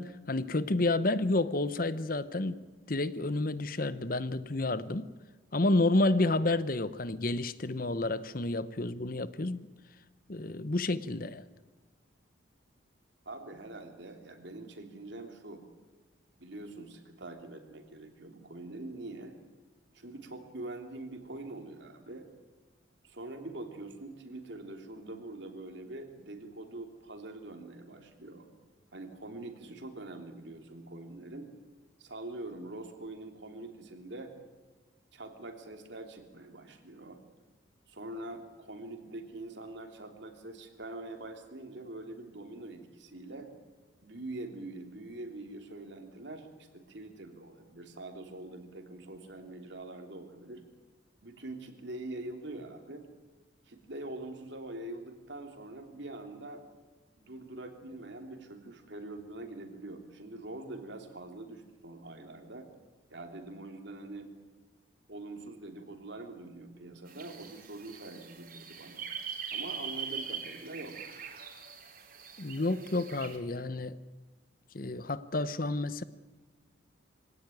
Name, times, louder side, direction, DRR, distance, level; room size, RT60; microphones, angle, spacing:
voice 1, 0.0-2.6 2.9-5.1 5.5-9.7 10.3-11.4 72.4-74.0 74.7-76.0, left 2 dB, 45° left, 15 dB, 0.9 m, -30 dB
voice 2, 13.2-15.6 16.4-19.3 19.9-22.3 23.0-28.5 28.9-31.5 32.0-34.3 35.1-37.2 37.9-43.5 44.0-46.5 46.7-50.6 51.2-53.1 53.6-56.6 57.2-62.7 63.1-64.3 65.1-69.1 69.5-71.0, right 2 dB, 65° right, 4 dB, 3.2 m, -44 dB
sound 1, 67.1-73.4, right 6 dB, 45° right, 3.7 m, -42 dB
24.0 x 17.5 x 9.3 m, 1.3 s
head